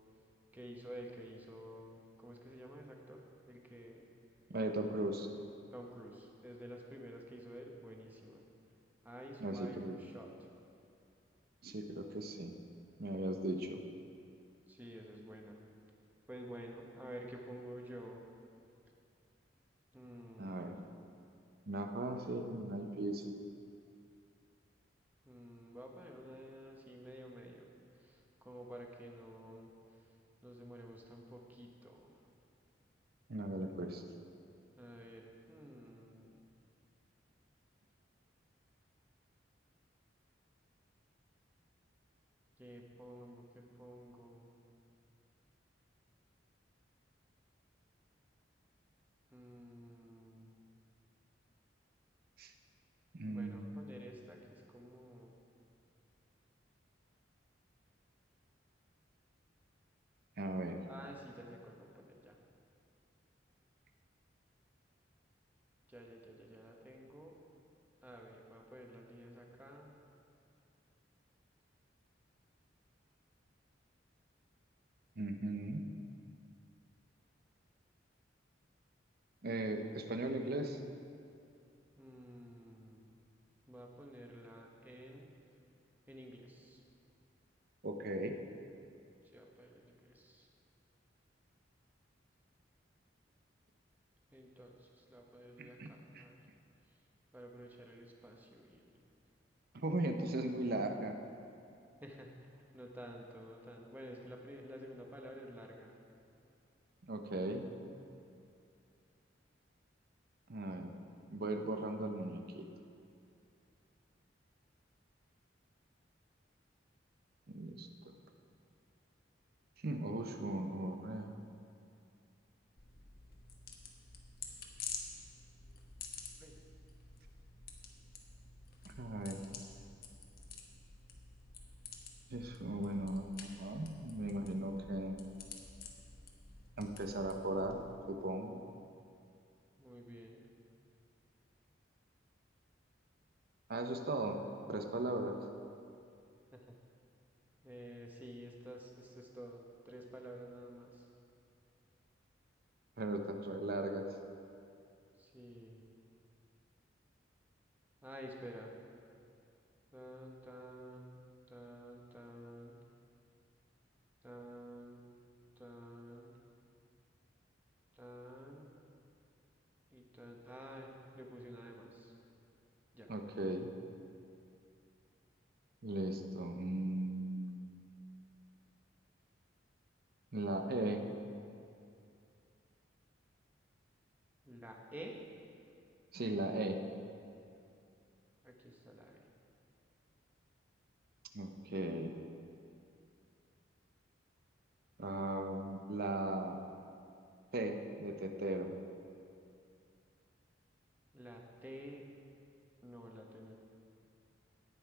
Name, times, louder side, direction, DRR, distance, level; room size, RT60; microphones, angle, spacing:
voice 1, 0.5-3.2 3.5-4.1 5.7-8.4 9.0-10.5 14.7-15.6 16.3-18.3 19.9-20.7 25.2-27.7 28.0-30.1 30.4-32.2 34.7-36.4 42.6-44.5 49.3-50.6 53.3-55.3 60.9-62.4 65.9-67.3 68.0-69.9 82.0-83.0 83.7-85.3 86.1-86.8 89.2-90.5 94.3-96.4 96.9-97.0 97.3-98.9 102.0-106.0 126.4-126.5 139.8-140.5 146.5-146.8 147.6-151.1 155.2-155.8 158.0-158.7 159.9-161.2 161.5-162.8 164.2-165.0 165.6-166.4 167.9-168.7 169.9-172.1 172.9-173.1 184.4-185.1 188.4-189.3 201.1-202.1 202.8-203.5, equal, 10° right, 0 dB, 1.0 m, -51 dB
voice 2, 4.5-5.3 9.4-10.0 11.6-12.5 13.0-13.8 20.4-20.9 21.7-23.4 33.3-34.0 52.4-52.5 53.1-53.8 60.4-60.8 75.2-75.8 79.4-80.8 87.8-88.4 95.6-96.2 99.7-101.2 107.0-107.7 110.5-110.9 111.3-112.7 117.5-118.1 119.8-121.4 128.8-129.4 132.3-135.2 136.8-138.6 143.7-144.4 144.7-145.4 153.0-154.1 173.1-173.7 175.8-177.7 180.3-181.1 186.1-186.8 191.3-192.1 195.0-196.6 197.5-198.8, right 1 dB, 55° right, 5 dB, 0.8 m, -38 dB
sound 1, 122.8-138.0, left 5 dB, 55° left, 1.1 m, -51 dB
17.5 x 5.8 x 4.7 m, 2.5 s
head